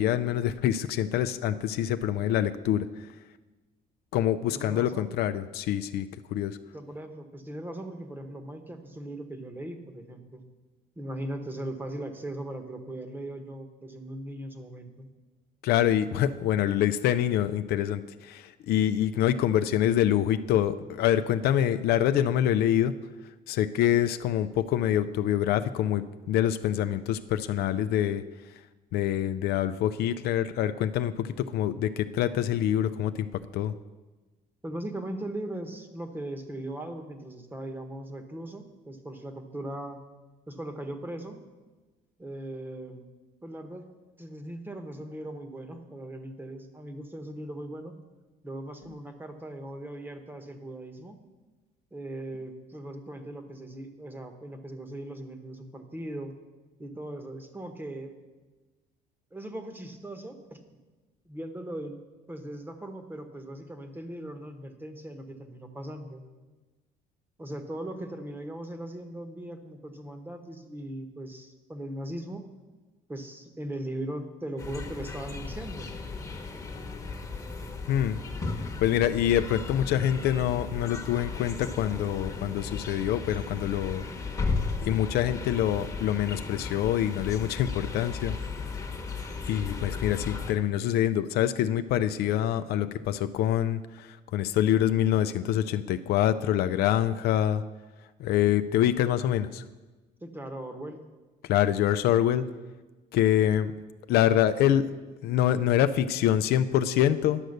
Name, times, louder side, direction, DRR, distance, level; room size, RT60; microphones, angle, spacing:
voice 1, 0.0-2.9 4.1-6.6 15.6-22.9 23.5-28.2 28.9-33.3 33.5-33.7 77.9-78.2 78.8-84.0 84.8-88.3 89.5-97.6 98.2-99.6 101.5-102.4 103.1-103.7 104.1-104.9 105.2-107.4, left 11 dB, 70° left, 11 dB, 0.5 m, -25 dB
voice 2, 4.5-5.1 6.7-10.4 11.0-15.1 34.6-40.0 40.5-41.4 42.2-43.1 43.4-43.9 44.2-48.0 48.4-51.2 51.9-56.3 56.8-58.1 59.3-60.6 61.2-62.0 62.3-66.2 67.4-72.4 73.1-75.9 98.3-98.4 100.2-101.0, right 1 dB, 10° right, 7 dB, 1.1 m, -39 dB
sound 1, 74.6-90.5, left 4 dB, 20° left, 1.2 m, -35 dB
10.5 x 6.4 x 6.6 m, 1.2 s
cardioid pair, 115°, 17 cm